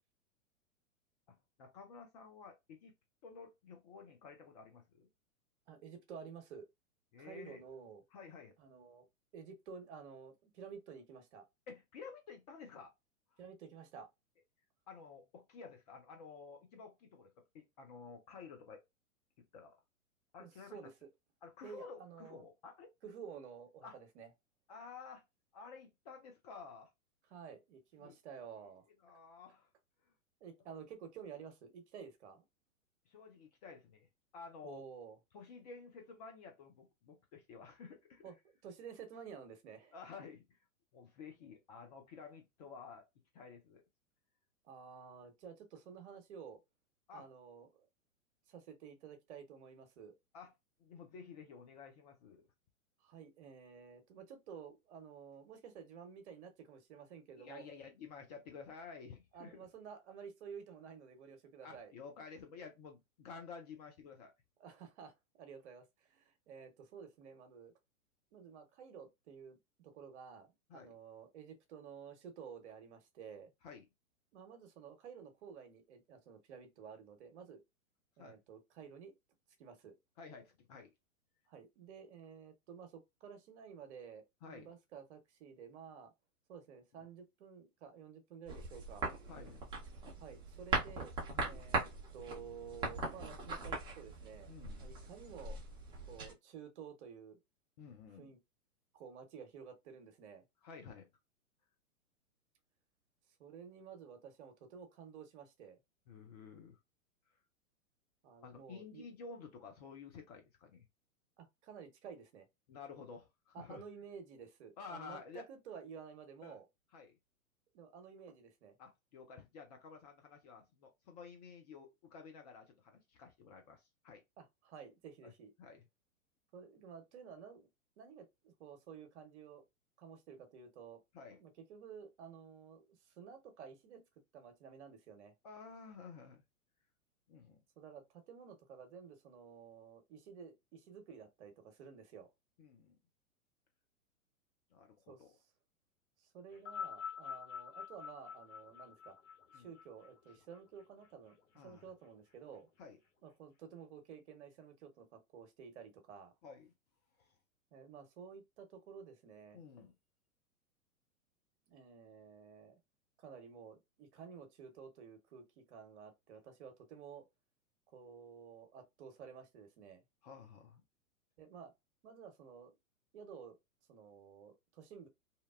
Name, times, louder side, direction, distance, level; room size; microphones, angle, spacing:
voice 1, 1.3-2.9 3.2-5.1 7.1-7.6 8.1-8.5 11.7-12.9 14.9-18.8 19.5-19.8 20.3-20.8 21.4-23.1 23.8-24.0 24.7-25.2 25.5-26.9 28.0-28.1 29.0-29.7 30.0-30.1 33.1-34.1 34.3-34.8 35.3-38.2 39.9-40.6 40.9-43.1 43.3-43.8 47.1-47.3 50.3-50.5 50.8-52.5 57.4-59.6 61.6-64.3 70.7-70.9 73.6-73.8 78.2-78.4 80.2-80.9 84.4-84.7 89.3-89.7 91.3-91.6 94.5-94.9 97.8-98.3 100.6-101.1 106.1-106.8 108.4-110.8 112.7-113.8 114.8-115.4 116.4-116.6 116.9-117.2 118.8-124.2 125.2-125.3 125.6-125.8 131.1-131.4 135.4-136.4 137.3-137.6 142.6-143.0 144.7-145.4 149.5-149.7 151.6-151.9 152.8-153.0 156.4-156.7 157.2-157.3 159.5-159.9 170.2-170.8, left 5 dB, 30° left, 0.4 m, -52 dB
voice 2, 5.7-6.7 7.2-8.0 8.6-9.1 9.3-11.4 13.4-14.1 20.4-21.1 21.6-22.5 23.0-24.3 27.3-28.9 30.4-32.4 34.6-35.2 38.2-38.4 38.6-40.0 44.6-46.6 47.1-47.9 48.5-50.2 53.0-57.7 59.3-61.9 64.6-67.7 68.3-73.5 74.3-77.6 78.2-79.1 79.6-80.0 81.5-86.1 86.5-89.1 90.2-91.1 91.4-94.5 94.8-95.6 96.1-97.4 98.2-98.4 98.9-100.4 103.4-105.8 108.2-109.0 111.4-112.5 113.5-116.6 117.7-118.8 124.4-125.5 126.5-127.7 128.0-129.6 130.0-131.0 131.4-134.0 134.3-135.3 137.8-142.3 145.1-145.3 146.2-149.2 149.5-151.4 151.6-152.7 153.2-156.3 157.7-159.6 161.7-162.8 163.2-167.2 167.9-170.0 171.4-171.7 172.0-172.7 173.1-173.6 173.9-175.1, right 7 dB, 50° right, 0.9 m, -52 dB
sound 1, 88.5-96.3, right 3 dB, 10° right, 0.7 m, -40 dB
sound 2, 146.5-151.1 152.0-152.1, left 7 dB, 55° left, 1.0 m, -46 dB
2.7 x 2.1 x 2.3 m
hypercardioid pair, 120°, 42 cm